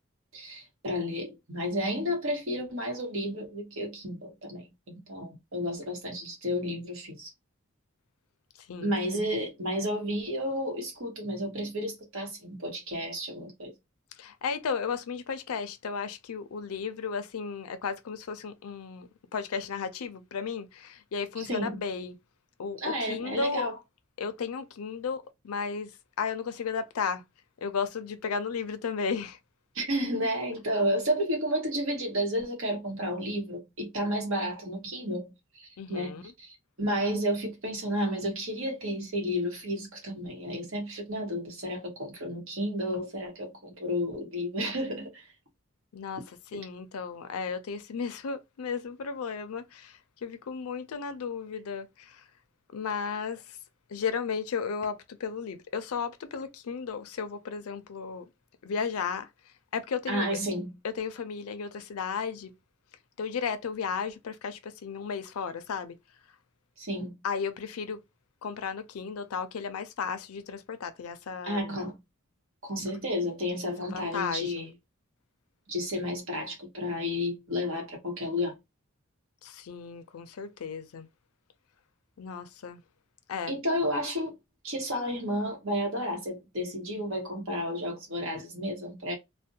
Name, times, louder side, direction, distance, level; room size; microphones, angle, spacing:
voice 1, 0.3-7.3 8.8-13.7 21.4-21.8 22.8-23.8 29.7-45.3 60.1-60.7 66.8-67.1 71.4-72.0 72.6-74.7 75.7-78.6 83.5-84.4 84.6-89.1, equal, 70° right, 1.1 m, -32 dB
voice 2, 8.6-9.0 14.2-22.2 22.6-23.7 24.2-25.9 26.2-27.2 27.6-29.4 35.8-36.2 45.9-46.2 46.5-52.2 52.7-53.6 53.9-58.3 58.6-59.3 59.7-60.2 60.8-62.5 63.2-66.0 67.2-68.0 68.4-71.8 73.8-74.7 79.4-81.1 82.2-82.8 83.3-83.6, left 5 dB, 85° left, 0.4 m, -34 dB
2.4 x 2.1 x 2.6 m
head